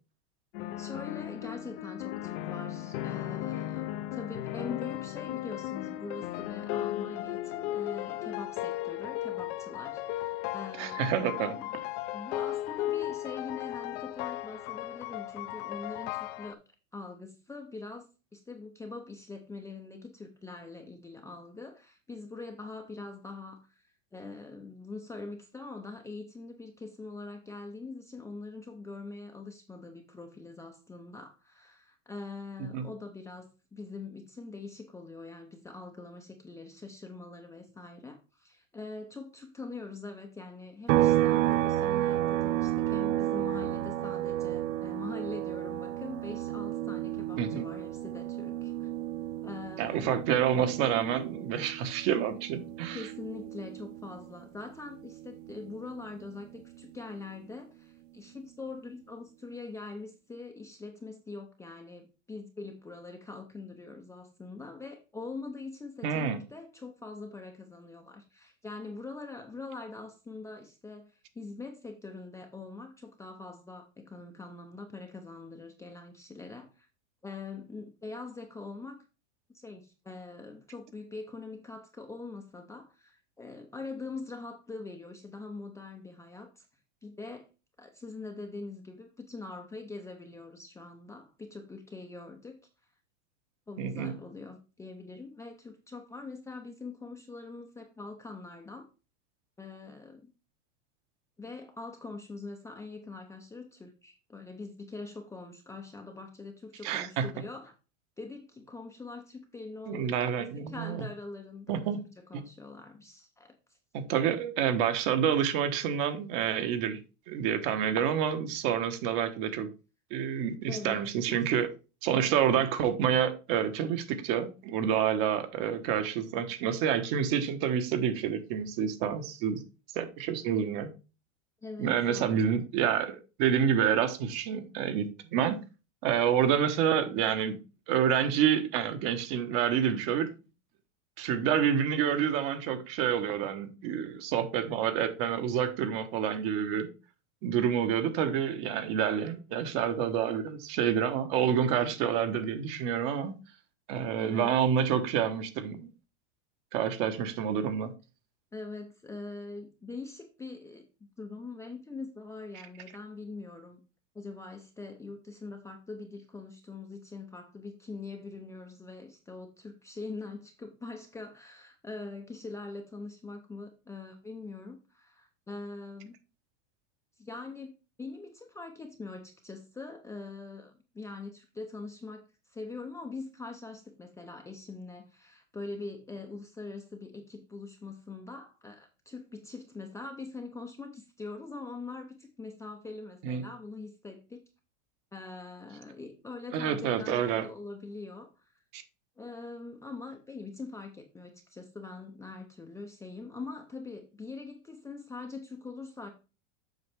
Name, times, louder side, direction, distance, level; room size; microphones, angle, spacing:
sound 1, 0.5-16.5, left 14 dB, 50° left, 0.6 m, -36 dB
voice 1, 0.8-11.8 12.1-16.6 16.9-48.9 49.4-50.2 52.9-76.9 77.2-79.0 79.5-86.7 87.0-87.5 87.8-92.6 93.7-98.9 99.6-100.3 101.4-107.7 108.2-111.9 112.2-113.6 120.7-121.7 131.6-132.4 154.2-154.6 154.8-154.9 158.5-160.8 161.2-163.8 164.1-176.2 177.2-194.4 195.1-198.5 199.2-206.1, left 3 dB, 10° left, 0.6 m, -43 dB
voice 2, 10.8-11.5 32.7-32.8 47.4-47.6 49.8-53.1 66.0-66.4 93.8-94.1 106.8-107.2 109.9-111.0 111.7-112.0 112.3-112.4 114.1-117.0 117.3-119.7 120.1-121.7 122.0-129.6 129.9-130.9 131.8-135.6 136.0-137.6 137.9-140.3 141.2-146.9 147.4-153.3 153.9-155.9 156.7-157.9 193.2-193.4 196.5-197.5 198.7-198.8, right 8 dB, 50° right, 1.3 m, -28 dB
sound 2, 40.9-54.4 54.8-57.0, right 14 dB, 80° right, 0.5 m, -32 dB
7.9 x 5.6 x 3.5 m
supercardioid pair, 145°, 38 cm